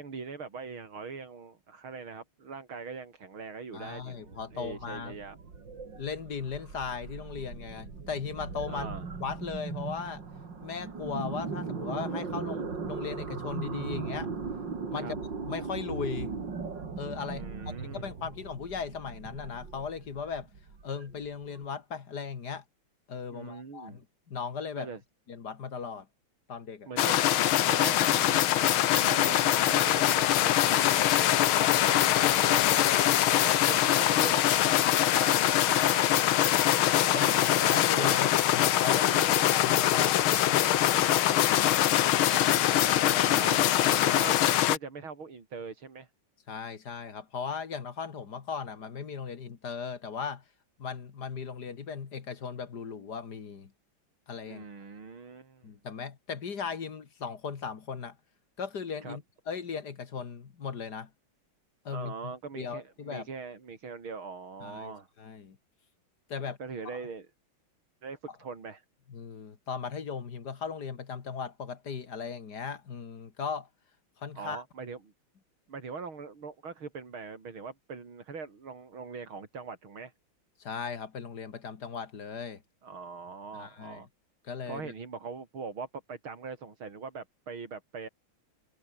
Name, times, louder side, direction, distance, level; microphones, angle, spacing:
voice 1, 0.0-5.4 8.7-9.1 14.9-15.1 17.3-18.1 23.3-24.0 24.8-25.0 26.9-27.2 27.7-28.5 28.9-32.9 33.3-36.3 37.1-38.1 39.1-39.6 42.5-46.1 54.4-55.7 59.0-59.2 61.9-65.1 66.4-67.3 68.0-68.8 74.3-75.0 75.7-80.1 82.8-84.1 84.7-88.1, right 5 dB, 85° right, 4.4 m, -42 dB
voice 2, 3.7-5.2 6.0-8.9 9.2-10.2 10.6-14.3 14.9-16.3 17.0-17.5 17.8-20.5 20.8-22.6 23.1-24.9 25.3-26.1 26.5-26.9 32.8-33.2 37.1-39.4 39.6-42.1 43.8-44.2 46.5-50.4 50.8-53.7 54.3-54.6 55.6-58.2 58.6-61.1 61.8-63.3 64.6-64.9 65.2-65.6 66.3-66.6 66.8-67.0 69.1-73.7 74.2-74.6 80.6-82.6 83.5-84.0 84.4-84.9, left 6 dB, 55° left, 2.3 m, -37 dB
sound 1, 3.8-21.6, right 5 dB, 60° right, 3.7 m, -39 dB
sound 2, 27.0-44.8, left 12 dB, 85° left, 1.8 m, -23 dB
omnidirectional pair, 2.2 m